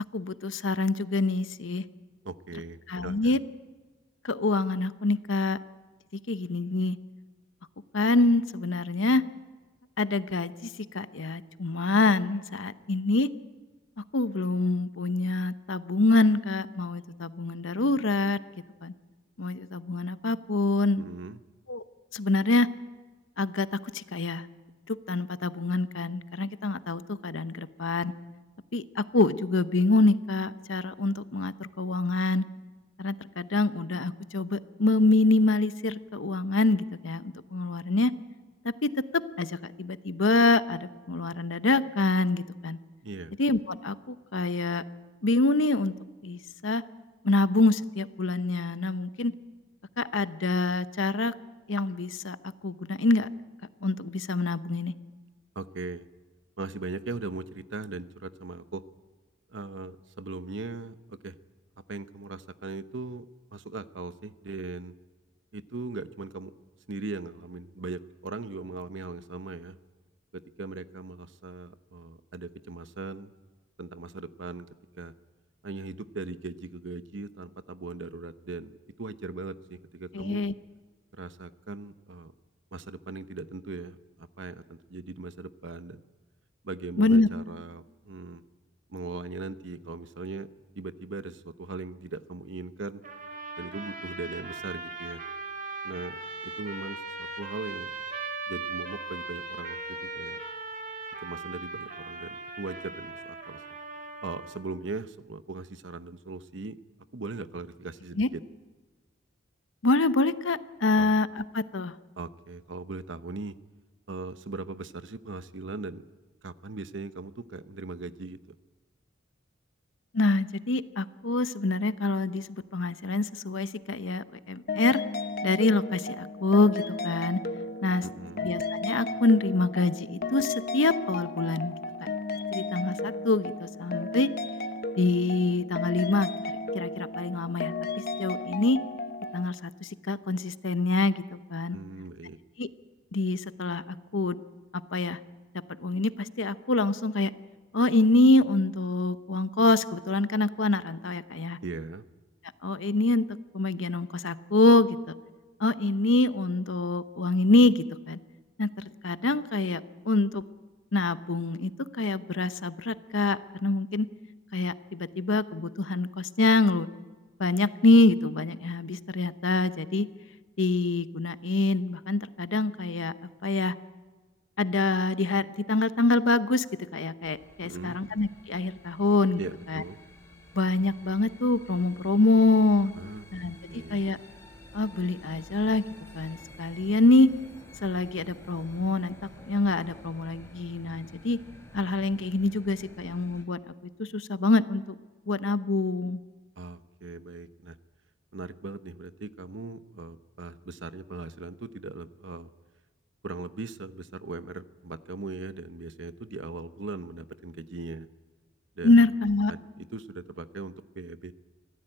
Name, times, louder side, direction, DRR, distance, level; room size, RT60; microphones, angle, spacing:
voice 1, 0.1-1.8 2.9-3.4 4.2-5.6 6.3-7.0 7.9-9.2 10.0-13.3 14.1-18.4 18.8-18.9 19.4-21.0 21.7-21.8 22.1-22.7 23.4-24.4 24.9-28.1 28.7-32.4 33.0-37.2 37.5-38.1 38.6-42.8 43.4-44.8 45.2-45.9 46.2-46.8 47.2-49.3 50.0-51.3 51.7-52.4 52.6-53.3 53.8-54.9 80.1-80.5 87.0-87.3 108.2-108.3 109.8-111.3 111.5-111.9 120.1-125.0 125.4-127.4 127.8-128.0 128.4-131.7 132.5-134.3 135.0-136.3 136.7-137.7 138.2-138.8 139.3-141.8 142.6-142.7 143.1-144.4 144.9-145.2 145.8-147.3 147.7-151.6 152.6-153.3 153.5-155.0 155.6-158.2 158.6-160.4 160.9-164.1 164.5-166.9 167.4-170.1 170.6-173.1 173.4-173.7 174.6-176.7 176.9-179.4 179.7-179.8 180.5-182.9 183.3-183.6 183.9-184.2 184.7-185.8 186.1-187.3 187.8-189.1 189.5-191.4 191.7-193.6 194.0-194.8 195.3-196.2 208.8-209.5, left 2 dB, 90° left, 13 dB, 0.9 m, -25 dB
voice 2, 2.2-3.4 20.9-21.4 43.0-43.3 55.5-56.1 56.6-58.8 59.5-61.4 61.9-63.3 63.5-64.9 65.5-66.5 66.9-69.8 70.3-73.3 73.8-74.7 75.0-75.1 75.6-78.7 79.0-80.4 81.1-82.3 82.7-86.0 86.6-88.4 88.9-90.5 90.7-93.0 93.6-95.2 95.8-97.9 98.5-100.4 101.2-103.6 104.2-106.8 107.1-108.4 110.9-111.1 112.2-113.6 114.1-116.1 116.4-118.4 128.0-128.5 141.7-142.4 151.6-152.1 177.6-178.0 179.4-180.0 182.9-183.4 183.7-184.0 196.6-197.8 198.3-202.5 203.2-208.1 208.8-209.1 209.5-211.3, right 3 dB, 75° right, 14 dB, 0.9 m, -39 dB
sound 1, 93.0-104.6, right 3 dB, 45° right, 3.8 m, -38 dB
sound 2, 124.7-139.5, left 3 dB, 50° left, 1.2 m, -34 dB
Electric Train Pulls Up, 177.2-193.4, left 1 dB, 15° left, 3.4 m, -51 dB
25.0 x 16.5 x 9.0 m, 1.3 s
head